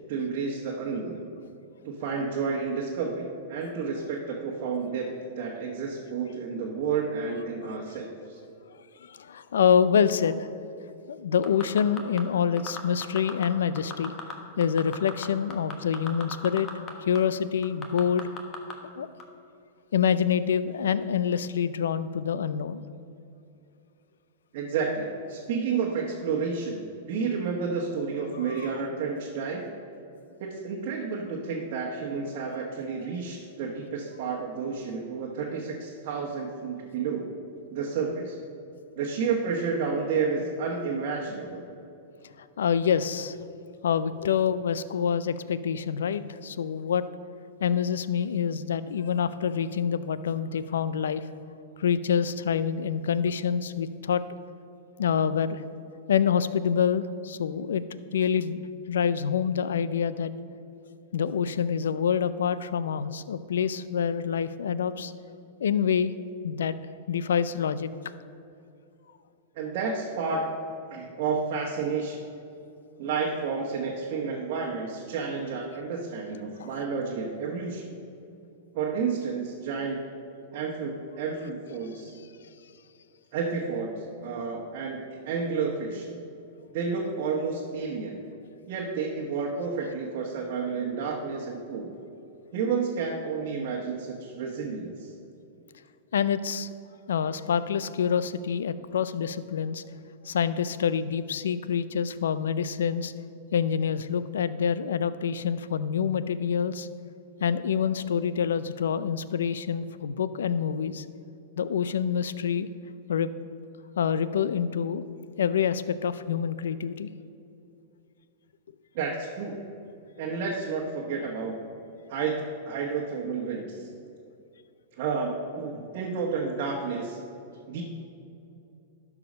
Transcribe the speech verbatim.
to embrace the unknown, to find joy in discovery, and to respect the profound depth that exists both in the world and in ourselves. Uh, well said. The ocean, in all its mystery and majesty, is a reflection of the human spirit, curiosity, bold, imaginative, and endlessly drawn to the unknown. Exactly. Speaking of exploration, do you remember the story of Mariana Trench dive? It's incredible to think that humans have actually reached the deepest part of the ocean, over thirty-six thousand feet below the surface. The sheer pressure down there is unimaginable. Uh, yes, uh, Victor Vescova's expectation, right? So, what amazes me is that even after reaching the bottom, they found life, creatures thriving in conditions we thought uh, were inhospitable. So, it really drives home the idea that the ocean is a world apart from us, a place where life adopts in way that defies logic. And that's part of fascination. Life forms in extreme environments challenge our understanding of biology and evolution. For instance, giant amphib- amphipods, amphipods uh, and anglerfish, they look almost alien, yet they evolved perfectly for survival in darkness and cold. Humans can only imagine such resilience. And its uh, sparkless curiosity across disciplines. Scientists study deep sea creatures for medicines, engineers looked at their adaptation for new materials, and even storytellers draw inspiration for book and movies. The ocean mystery rip, uh, ripple into every aspect of human creativity. That's true. And let's not forget about hyd- hydrothermal vents. Uh, in total darkness,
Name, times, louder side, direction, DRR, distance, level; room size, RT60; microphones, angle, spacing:
voice 1, 0.1-1.2 1.8-8.4 24.5-29.6 30.4-37.3 37.7-38.4 38.9-41.6 69.5-72.3 73.0-78.0 78.7-80.0 80.5-82.1 83.3-86.1 86.7-88.2 88.7-91.9 92.5-95.1 118.9-119.6 120.2-121.6 122.1-123.9 125.0-127.2 127.7-127.8, right 5 dB, 55° right, -2 dB, 1.2 m, -31 dB
voice 2, 9.0-10.5 11.1-14.2 14.6-16.7 17.0-18.3 19.0-19.1 19.9-22.9 28.5-28.7 42.6-43.4 43.8-47.1 47.6-51.2 51.8-54.2 55.0-55.6 56.1-57.8 58.1-58.6 58.9-60.3 61.1-65.1 65.6-66.1 66.4-66.8 67.1-67.9 76.6-76.7 96.1-96.7 97.1-99.8 100.2-103.1 103.5-106.9 107.4-111.0 111.6-112.7 113.1-113.3 114.0-115.0 115.4-117.1, left 7 dB, 80° left, 15 dB, 0.4 m, -26 dB
sound 1, 11.4-12.2 12.6-13.5 13.8-14.3 14.6-16.9 17.2-17.3 17.6-18.7 19.2-19.3, left 4 dB, 30° left, 1.2 m, -36 dB
12.0 x 4.8 x 5.3 m, 2.6 s
hypercardioid pair, 115°, 0 cm